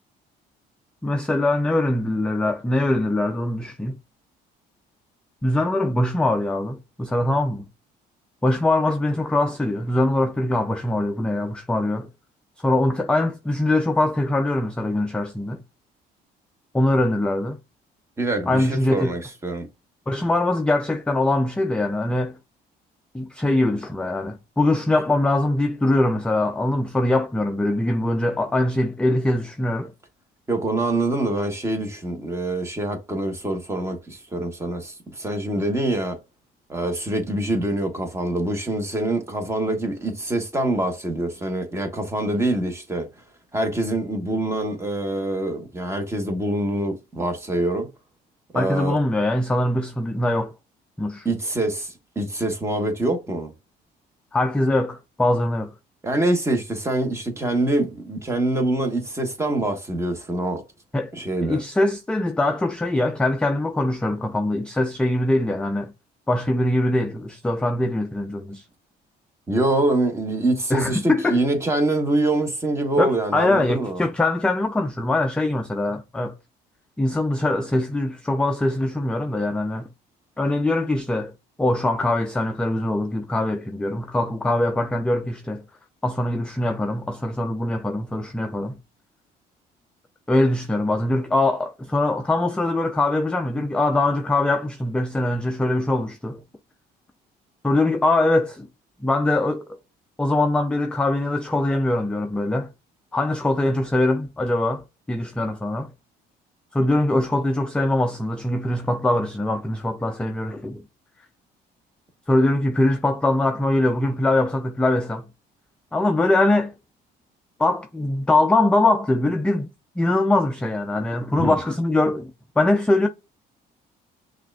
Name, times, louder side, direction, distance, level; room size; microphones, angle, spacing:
voice 1, 1.0-3.9 5.4-7.7 8.4-12.1 12.6-15.6 16.7-17.6 18.5-19.2 20.1-22.4 23.1-29.9 48.5-50.5 51.0-51.3 54.3-55.7 60.9-61.1 61.4-65.9 66.3-68.6 70.7-71.4 73.0-76.3 77.0-79.9 80.4-81.3 81.6-85.6 86.0-88.8 90.3-96.4 97.6-98.7 99.0-99.8 100.2-102.7 103.1-105.9 106.7-110.8 112.3-115.3 115.9-116.7 117.6-123.1, left 2 dB, 5° left, 0.4 m, -22 dB
voice 2, 18.2-19.7 30.5-36.2 36.7-43.1 43.5-47.9 48.5-49.0 51.2-53.5 56.0-60.6 61.1-61.6 69.5-74.0 121.4-121.6, right 2 dB, 15° right, 1.1 m, -25 dB
5.9 x 2.5 x 2.3 m
cardioid pair, 110°, 17 cm